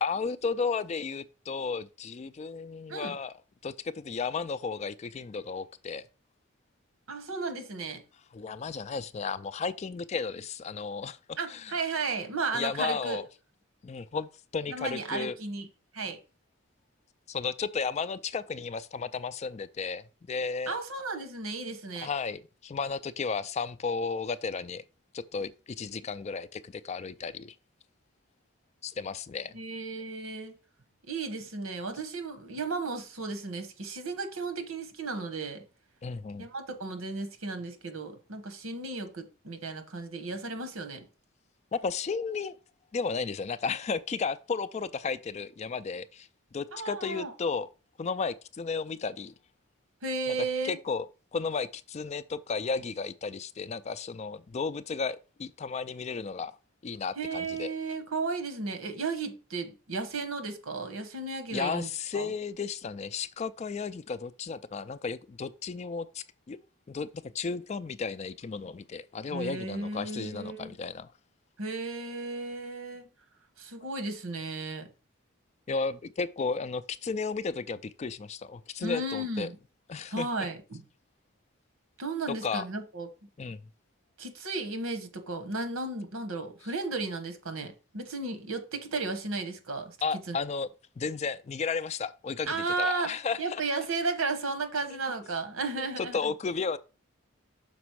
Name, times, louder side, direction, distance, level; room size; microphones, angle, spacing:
voice 1, 0.0-3.3 3.6-6.0 8.3-11.8 12.5-13.3 13.8-15.4 17.3-20.7 22.0-24.8 25.1-27.5 28.8-29.6 36.0-36.5 41.7-42.5 42.9-47.7 48.0-49.3 50.6-51.1 51.3-56.5 56.8-57.7 61.5-66.6 66.9-67.1 67.3-71.1 75.7-79.5 79.9-80.3 82.3-82.7 83.4-83.6 90.0-90.7 91.0-93.6 95.8-96.8, left 5 dB, 30° left, 0.3 m, -33 dB
voice 2, 7.1-8.0 11.4-13.2 14.7-15.7 15.9-16.2 20.7-22.1 29.5-30.5 31.1-35.6 36.4-41.1 46.7-47.3 50.0-50.8 57.2-61.9 62.1-62.3 69.3-70.7 71.6-73.1 73.6-74.9 78.8-79.6 80.1-80.8 82.0-83.1 84.2-90.0 90.3-90.4 92.5-96.3, right 3 dB, 90° right, 1.2 m, -34 dB
6.0 x 4.2 x 4.6 m
head